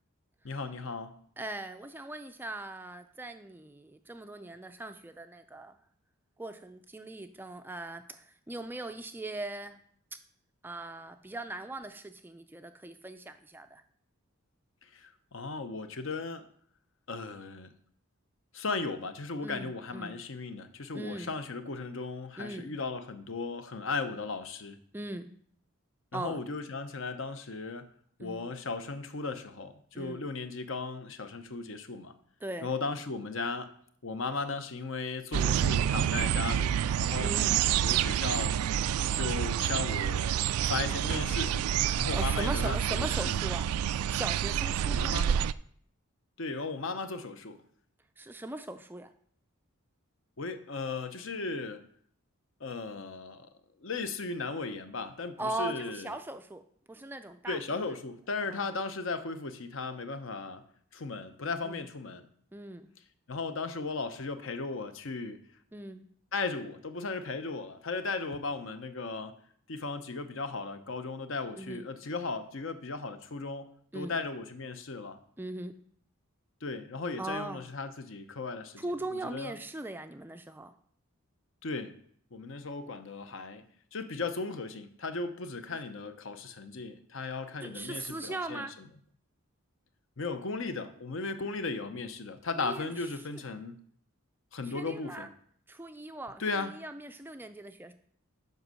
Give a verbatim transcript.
你好，你好。哎，我想问一下，在你这么多年的上学的那个过程经历中，呃，你有没有一些啊、比较难忘的事情，你觉得可以分享一下的？哦，我觉得，呃，算有吧。就是我感觉我还蛮嗯嗯幸运的，就是我嗯上学的过程中还是遇嗯到了很多很爱我的老师。嗯，然后我哦，就想起来当时我嗯小升初的时候，就六嗯，年级刚小升初结束嘛。然后对，当时我们家我妈妈当时因为做手术她不在家里，然后嗯，我们学校就向我发一些面试什么的，然后我哦，妈妈也什么什么什么手术啊？小学升初中是吧？对，然后我妈妈做手术。是什么手术呀？我也呃，就是呃，类似于阑尾炎吧，但不哦，就是小是。手术，不是那种对，大手术。小手术，但是他当时在恢复期，他没办法出门，不太方便嗯出门。嗯然后当时我老师就陪着我去，嗯带着我，都不算是陪着我，他就带着我把我们那个地方几个比较好的高中都带我去，呃，嗯哼几个好几个比较好的初中都带着嗯我去面试了。嗯哼。对，然后也占用的是哦，他自己课外的时间，初中要面我觉得。试的呀，你们那时候？对，我们那时候管的还就是比较综合性，他就不只看你的考试成绩，他还要看你的面试是是私表校吗？现什么的。没有公立的，我们那边公立的也要面试的，他打分就是分面试？成很多确定吗？个部分。初一哦，对呀，初一要面试六年级的学生。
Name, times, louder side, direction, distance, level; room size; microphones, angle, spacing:
voice 1, 0.4-1.1 14.8-16.5 17.1-17.7 18.5-24.8 26.1-27.9 28.2-32.1 32.6-33.7 34.0-37.3 37.7-38.6 39.1-40.4 40.7-43.4 44.9-45.3 46.4-47.6 50.4-51.9 52.6-53.5 53.8-56.1 57.5-60.6 60.9-62.2 63.3-65.4 66.3-69.3 69.7-75.2 76.6-78.8 79.2-79.5 81.6-82.0 82.3-88.7 90.2-93.8 94.5-95.3 96.4-96.8, left 3 dB, 60° left, 0.7 m, -36 dB
voice 2, 1.4-5.8 6.4-9.8 10.6-13.8 19.4-20.2 20.9-21.3 22.4-22.7 24.9-25.3 26.1-26.4 28.2-28.4 29.9-30.2 32.4-32.7 35.3-35.7 37.2-37.6 42.1-43.7 44.1-45.5 48.2-49.1 55.4-57.6 58.5-58.7 61.6-61.8 62.5-62.9 65.7-66.1 71.6-71.9 73.9-74.1 75.4-75.7 77.2-77.6 78.8-80.7 87.6-88.7 92.6-92.9 93.3-93.4 94.6-95.3 95.7-97.9, right 2 dB, 10° right, 0.3 m, -40 dB
sound 1, 35.3-45.5, right 9 dB, 85° right, 0.3 m, -28 dB
7.8 x 5.2 x 6.3 m
head